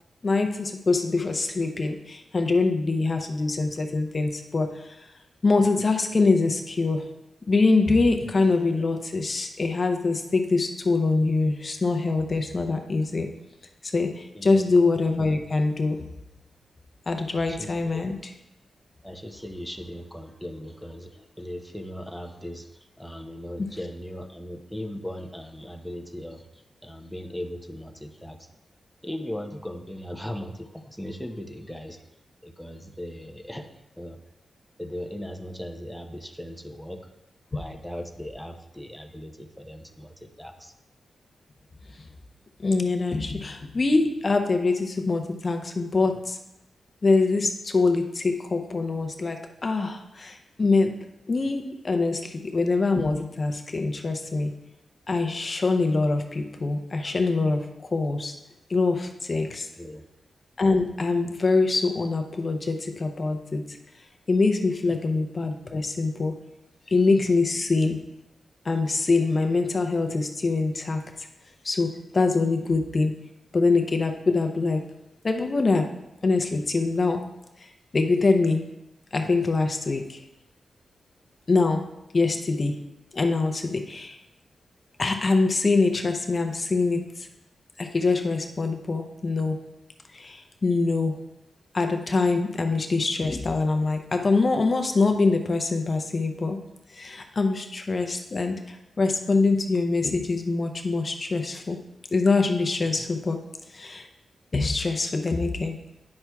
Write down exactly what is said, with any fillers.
Night is supposed to be for sleeping, and during the day you have to do some certain things. But multitasking is a skill. Being doing it kind of a lot is it has this take this toll on you. It's not healthy. It's not that easy. So just do whatever you can do at the I right should time and I should say you shouldn't complain because I believe female have this um, you know, genuine, I mean, inborn um, ability of um, being able to multitask. If you want to complain about multitasking, it should be the guys because they, uh, they in as much as they have the strength to work, but I doubt they have the ability for them to multitask. Mm, yeah, that's true. We have the ability to multitask, but there's this toll it take up on us. Like, ah, me, me honestly, whenever I'm multitasking, trust me, I shun a lot of people. I shun a lot of calls, a lot of texts, Yeah. and I'm very so unapologetic about it. It makes me feel like I'm a bad person, but it makes me sane. I'm sane. My mental health is still intact. So that's the only good thing. But then again, I put up like, like people that honestly till now, they greeted me, I think last week. Now, yesterday, and now today. I, I'm seeing it, trust me, I'm seeing it. I could just respond, but no, no. At the time, I'm usually stressed out, and I'm like, I'm not, I'm not snobbing the person per se, but I'm stressed, and responding to your message is much more stressful. It's not actually stressful, but it's stressful then again.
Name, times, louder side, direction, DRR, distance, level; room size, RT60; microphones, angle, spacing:
voice 1, 0.2-5.1 5.4-7.0 7.5-13.3 13.8-16.1 17.1-18.3 23.6-23.7 42.6-46.4 47.0-50.9 51.3-54.5 55.1-58.3 58.7-59.7 60.6-63.8 64.3-66.3 66.9-68.0 68.6-71.3 71.6-73.2 73.5-74.8 75.2-75.9 76.2-77.2 77.6-78.7 79.1-80.2 81.5-81.8 82.1-82.8 83.1-84.2 85.0-87.3 87.8-89.6 90.1-91.2 91.7-96.6 96.9-101.8 102.1-103.4 103.7-104.1 104.5-105.8, left 3 dB, 40° left, 5 dB, 0.5 m, -24 dB
voice 2, 17.5-18.0 19.0-22.7 23.0-28.4 29.0-32.0 32.4-33.7 34.0-34.2 34.8-37.0 37.5-40.7 59.8-60.0, equal, ahead, 4 dB, 0.7 m, -38 dB
9.5 x 5.8 x 2.3 m, 0.91 s
cardioid pair, 80°, 0 cm